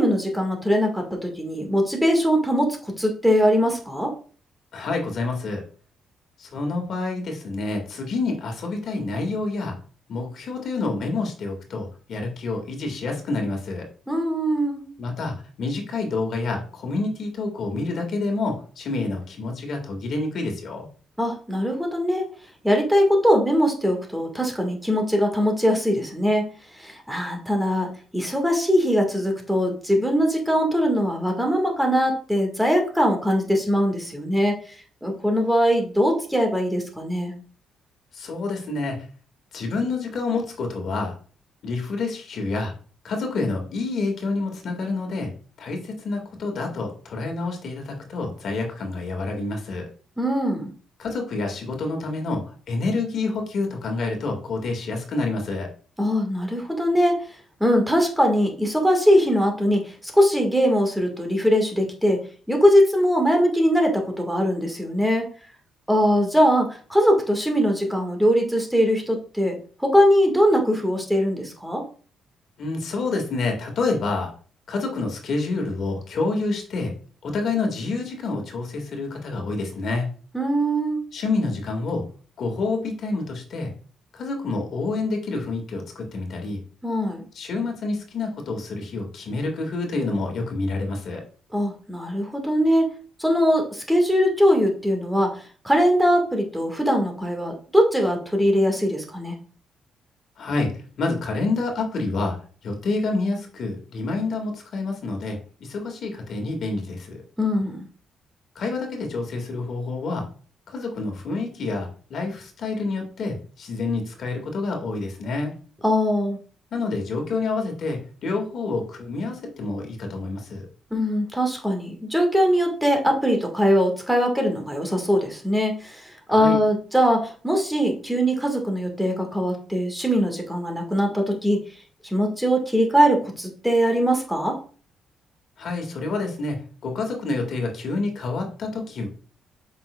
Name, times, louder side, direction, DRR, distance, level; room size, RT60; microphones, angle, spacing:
voice 1, 0.0-4.1 14.1-14.8 21.2-22.2 22.6-26.5 26.8-37.3 50.2-50.7 56.0-57.2 57.6-65.3 65.9-71.8 80.3-81.0 86.8-87.2 91.5-92.9 93.2-99.4 107.4-107.8 115.8-116.4 120.9-131.6 132.0-134.6, equal, 5° right, 2 dB, 1.6 m, -21 dB
voice 2, 4.7-5.6 6.4-9.8 10.1-13.8 15.0-20.9 38.1-39.1 39.5-41.2 41.6-42.7 43.0-45.3 45.6-49.8 51.0-55.7 72.6-74.3 74.7-76.9 77.2-80.1 81.1-82.0 82.4-83.7 84.1-86.6 87.3-91.2 100.4-100.7 101.0-102.4 102.6-107.2 108.6-110.3 110.7-115.5 116.7-120.7 126.3-126.6 135.6-136.6 136.8-139.1, left 3 dB, 60° left, 3 dB, 1.8 m, -28 dB
7.6 x 5.6 x 2.3 m, 0.41 s
cardioid pair, 90°, 0 cm